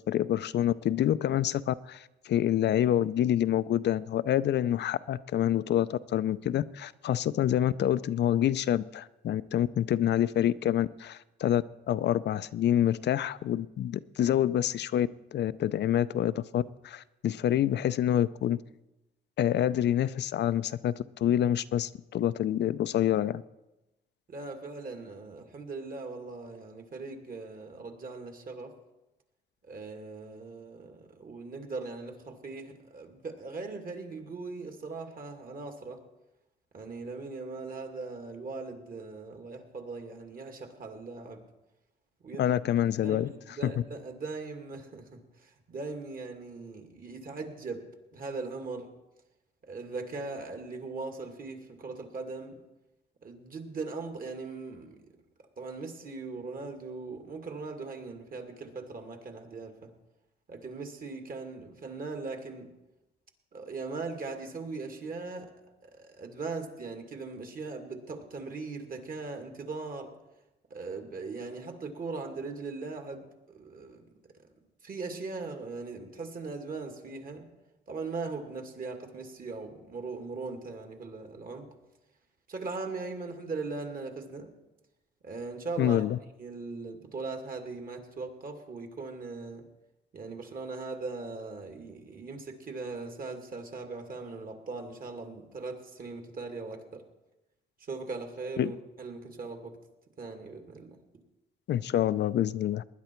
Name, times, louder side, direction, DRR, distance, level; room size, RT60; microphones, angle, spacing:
voice 1, 0.0-18.6 19.4-23.4 42.4-43.7 85.8-86.2 98.6-98.7 101.7-102.8, left 11 dB, 60° left, 16 dB, 0.5 m, -27 dB
voice 2, 24.3-28.7 29.7-36.0 36.7-41.4 42.2-42.5 43.0-47.8 48.1-48.9 49.7-52.6 53.2-55.0 55.6-59.9 60.5-62.7 63.5-65.5 65.8-70.1 70.7-74.1 74.8-77.5 77.9-81.7 82.5-84.5 85.2-86.0 86.4-89.6 90.1-97.0 97.9-99.8 100.2-100.9, right 3 dB, 45° right, 5 dB, 2.3 m, -39 dB
19.5 x 10.5 x 4.5 m, 0.98 s
cardioid pair, 90°, 20 cm